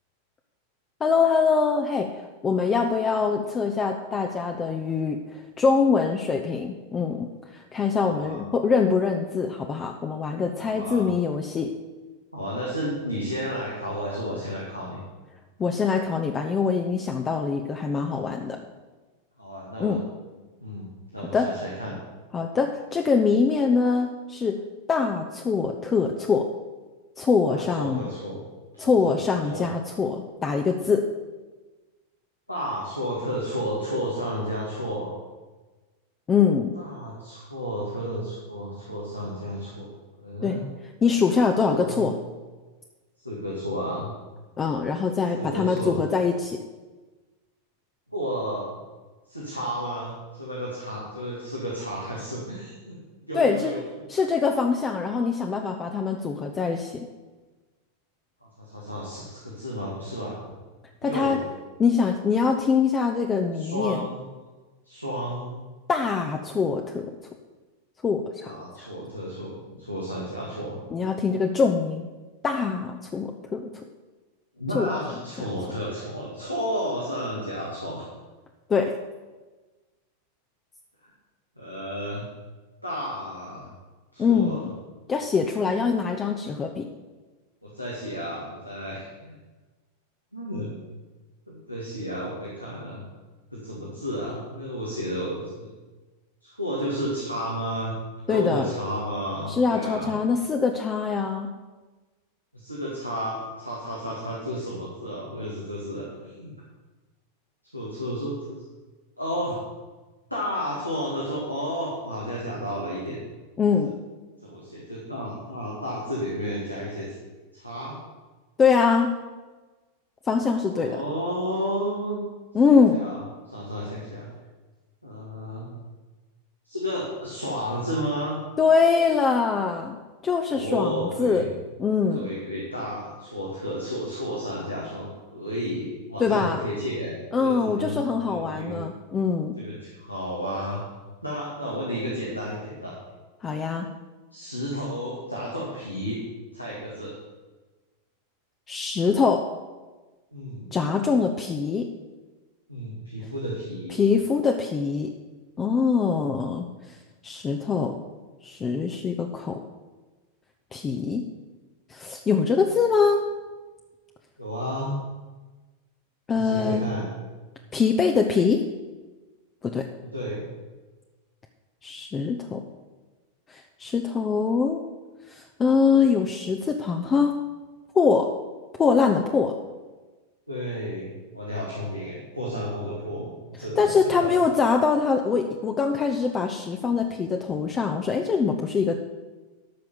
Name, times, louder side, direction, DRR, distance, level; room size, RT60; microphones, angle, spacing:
voice 1, 1.0-2.1 2.4-11.7 15.6-18.6 19.8-20.0 21.3-21.5 22.3-24.6 24.9-26.5 27.2-28.1 28.8-31.0 36.3-36.7 40.4-40.6 41.0-42.1 44.6-46.6 53.3-53.7 54.1-57.1 61.0-61.4 61.8-64.0 65.9-67.1 68.0-68.5 68.8-68.9 70.9-72.1 72.4-73.7 74.7-74.9 78.7-79.0 84.2-84.7 85.1-86.9 98.3-98.7 99.5-101.5 113.6-113.9 118.6-119.1 120.2-121.0 122.5-123.0 128.6-130.0 130.2-131.4 131.8-132.3 136.2-136.6 137.3-139.6 143.4-143.9 148.7-149.4 150.7-151.9 153.9-155.1 155.6-157.0 157.2-158.0 158.4-159.6 160.7-161.2 161.9-163.2 166.3-166.8 167.7-168.6 169.6-169.8 171.8-172.6 173.5-174.8 175.3-177.4 177.9-178.3 178.8-179.5 183.8-188.9, left 5 dB, 20° left, 3 dB, 0.8 m, -23 dB
voice 2, 8.1-8.4 10.6-11.1 12.3-15.0 19.4-20.0 20.6-20.9 21.1-21.9 27.5-28.4 28.7-29.7 32.5-35.1 36.8-39.9 40.2-40.6 41.7-42.1 43.2-44.1 45.3-46.0 48.1-48.8 49.3-54.0 58.6-60.4 61.0-61.4 63.5-64.2 64.9-65.7 66.4-66.5 68.5-70.8 74.6-78.0 81.6-82.3 82.8-83.7 84.1-84.7 87.6-89.4 90.3-90.7 91.5-93.0 93.5-95.7 96.4-97.9 98.3-100.2 102.5-106.5 107.7-108.6 109.2-109.6 110.3-113.2 114.4-117.1 117.5-118.0 120.7-122.2 122.6-124.3 125.0-125.7 126.7-128.4 130.5-131.5 132.1-138.8 139.6-140.8 141.2-143.0 144.3-146.2 146.5-147.1 150.3-150.7 152.7-154.0 156.2-156.4 164.4-165.0 166.3-167.1 170.0-170.4 180.5-184.3, equal, 90° left, -4 dB, 2.1 m, -32 dB
13.0 x 6.0 x 7.1 m, 1.3 s
figure-of-eight pair, 90°, 0 cm